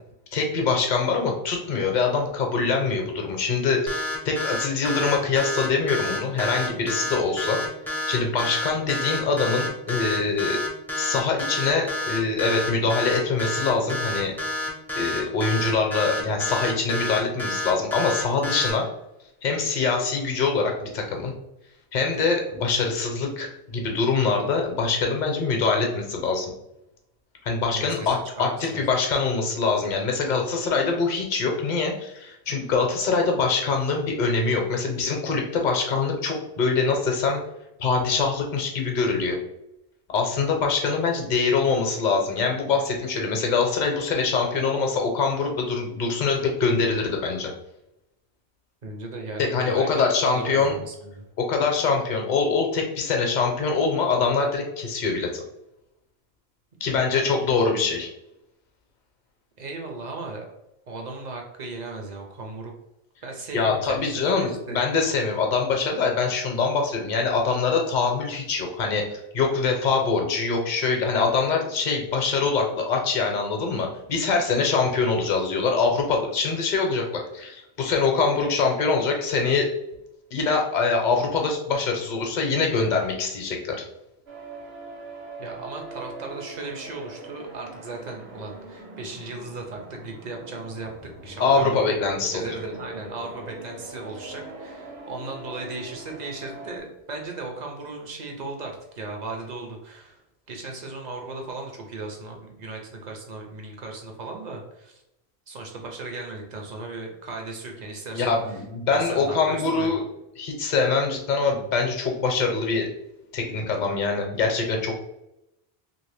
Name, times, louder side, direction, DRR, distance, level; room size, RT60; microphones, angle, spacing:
voice 1, 0.3-7.6 8.1-10.6 11.0-14.3 14.9-18.8 19.4-21.3 21.9-26.5 27.4-37.4 37.8-39.4 40.1-47.5 49.4-50.7 51.4-55.4 56.8-58.1 63.5-79.7 80.3-83.8 91.4-92.5 108.1-110.0 110.4-112.9 113.3-114.9, left 4 dB, 55° left, 2 dB, 0.8 m, -24 dB
sound 1, 3.9-18.7, left 2 dB, 5° left, 0.4 m, -29 dB
voice 2, 27.7-28.9 30.3-30.5 48.8-51.2 56.8-57.2 59.6-60.4 60.9-62.7 63.2-64.9 71.5-71.7 85.4-90.9 91.2-91.8 92.3-100.2 100.5-105.0 105.5-108.6 108.9-110.0, right 3 dB, 50° right, 1 dB, 0.7 m, -37 dB
sound 2, 84.3-96.8, right 2 dB, 75° right, 1.0 m, -42 dB
2.9 x 2.6 x 3.3 m, 0.85 s
omnidirectional pair, 1.1 m